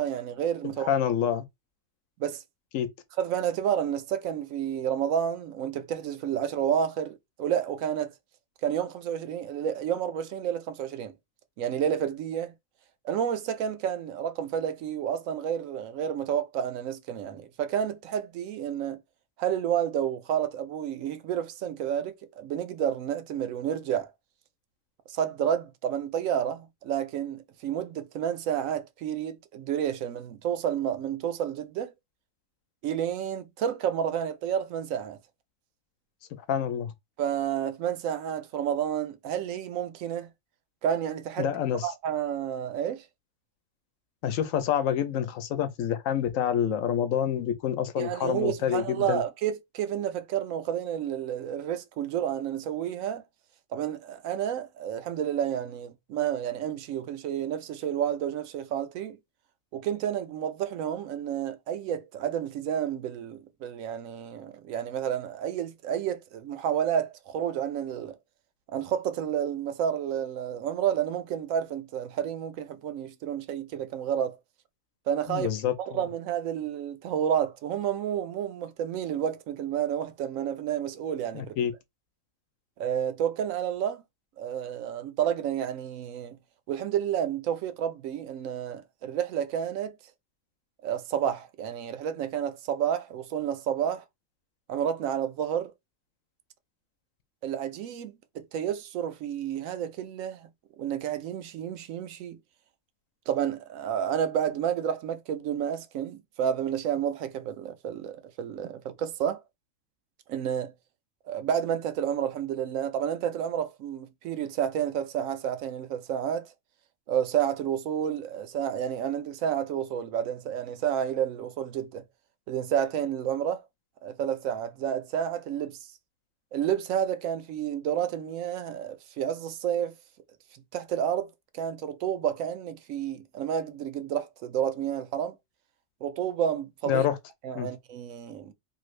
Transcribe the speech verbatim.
يعني غير متوقع. سبحان الله. بس أكيد خذ بعين الاعتبار أن السكن في رمضان وأنت بتحجز في العشر الأواخر، ولا وكانت كان يوم خمسة وعشرين يوم أربعة وعشرين ليلة خمسة وعشرين، يعني ليلة فردية. المهم السكن كان رقم فلكي، وأصلا غير غير متوقع أن نسكن يعني. فكان التحدي أن هل الوالدة وخالة أبوي هي كبيرة في السن كذلك بنقدر نعتمر ونرجع صد رد، طبعا طيارة، لكن في مدة ثمان ساعات بيريد دوريشن، من توصل من توصل جدة إلين تركب مرة ثانية الطيارة ثمان ساعات. سبحان الله. فثمان ساعات في رمضان هل هي ممكنة؟ كان يعني تحدي. لا أنا صراحة. إيش؟ أشوفها صعبة جدا، خاصة في الزحام بتاع رمضان، بيكون أصلا يعني الحرم ممتلئ جدا. كيف كيف إن فكرنا وخذينا الريسك والجرأة أن نسويها. طبعا أنا الحمد لله يعني ما يعني أمشي وكل شيء، نفس الشيء الوالدة ونفس الشيء خالتي، وكنت أنا موضح لهم أن أي عدم التزام بال, بال يعني يعني مثلا أي أي محاولات خروج عن ال عن خطة المسار العمرة، لأنه ممكن تعرف أنت الحريم ممكن يحبون يشترون شيء كذا كم غرض، فأنا خايف بالضبط. مرة من هذه التهورات، وهم مو مو مهتمين الوقت مثل ما أنا مهتم، أنا في النهاية مسؤول يعني. أكيد. أه توكلنا على الله، أه انطلقنا يعني، والحمد لله من توفيق ربي أن الرحلة كانت الصباح، يعني رحلتنا كانت الصباح، وصولنا الصباح، عمرتنا على الظهر. العجيب التيسر في هذا كله، وإنه قاعد يمشي يمشي يمشي. طبعا أنا بعد ما قد رحت مكة بدون ما أسكن، فهذا من الأشياء المضحكة في ال في ال في, ال في القصة، إن بعد ما انتهت العمرة الحمد لله. طبعا انتهت العمرة في بيريود ساعتين ثلاث ساعات ساعتين إلى ثلاث ساعات، ساعة الوصول ساعة، يعني أنا عندك ساعة الوصول، بعدين يعني ساعة إلى الوصول جدة، بعدين ساعتين للعمرة، ثلاث ساعات زائد ساعة اللبس. اللبس هذا كان في دورات المياه في عز الصيف في تحت الأرض، كانت رطوبة كأنك في، أنا ما أقدر قد رحت دورات مياه الحرم، رطوبة فظيعة يعني.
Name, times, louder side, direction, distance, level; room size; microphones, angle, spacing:
voice 1, 0.0-0.9 2.2-2.4 3.2-8.1 8.6-11.1 11.6-12.5 13.0-19.0 19.4-24.1 25.1-31.9 32.8-35.2 37.2-40.3 40.8-41.6 41.8-43.0 48.0-53.2 53.7-59.2 59.7-68.2 68.7-74.4 75.1-75.5 75.9-81.5 82.8-84.0 84.4-86.4 86.7-89.9 90.8-94.0 94.7-95.7 97.4-100.5 100.8-102.4 103.3-109.4 110.3-110.7 111.3-116.5 117.1-122.0 122.5-123.6 124.0-125.8 126.5-130.0 130.7-135.4 136.0-137.1 137.4-138.5, right 9 dB, 90° right, 1.0 m, -30 dB
voice 2, 0.9-1.4 2.7-2.9 36.5-36.9 41.4-41.9 44.2-49.2 75.3-76.0 81.3-81.7 136.9-137.2 137.5-137.7, left 9 dB, 85° left, 1.0 m, -27 dB
2.9 x 2.5 x 3.1 m
omnidirectional pair, 1.3 m